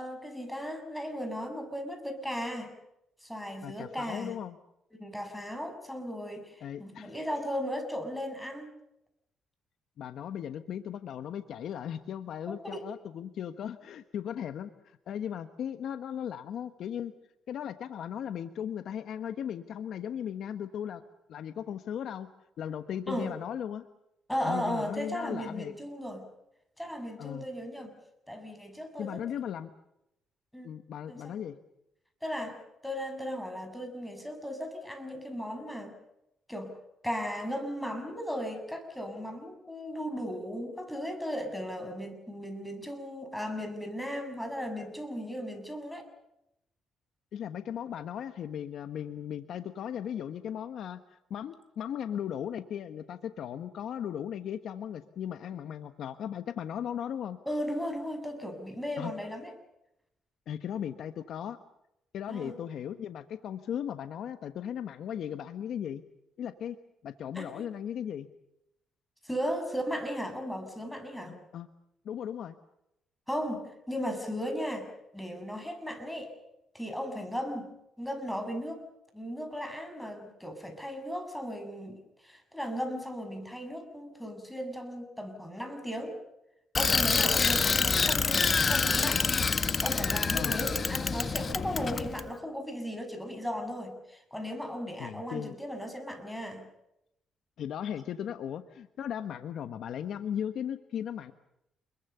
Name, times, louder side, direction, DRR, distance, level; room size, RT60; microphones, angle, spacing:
voice 1, 0.0-2.7 3.2-4.4 4.9-8.7 12.5-12.8 23.1-23.3 24.3-26.2 26.8-27.9 28.3-29.2 30.5-30.7 31.1-31.3 32.2-35.9 36.5-36.7 37.0-46.1 57.5-59.5 62.3-62.6 67.3-67.6 69.2-71.3 73.3-74.9 75.1-76.3 76.7-77.7 78.0-78.8 79.1-82.0 82.2-86.2 86.8-89.3 89.8-96.6, equal, 5° left, 6 dB, 6.8 m, -36 dB
voice 2, 3.6-4.6 6.6-7.2 10.0-17.1 17.5-21.0 21.3-22.3 22.6-23.8 24.4-25.7 27.2-27.5 29.0-29.7 30.6-31.6 47.3-57.4 59.0-59.1 60.5-61.6 62.1-66.0 66.4-66.8 67.0-68.3 71.3-71.7 72.0-72.6 90.3-90.6 95.0-95.6 97.6-101.3, left 9 dB, 70° left, 10 dB, 1.2 m, -37 dB
Bicycle, 86.7-92.2, left 5 dB, 40° left, 1.5 m, -27 dB
28.0 x 22.5 x 6.9 m, 0.83 s
cardioid pair, 90°, 0 cm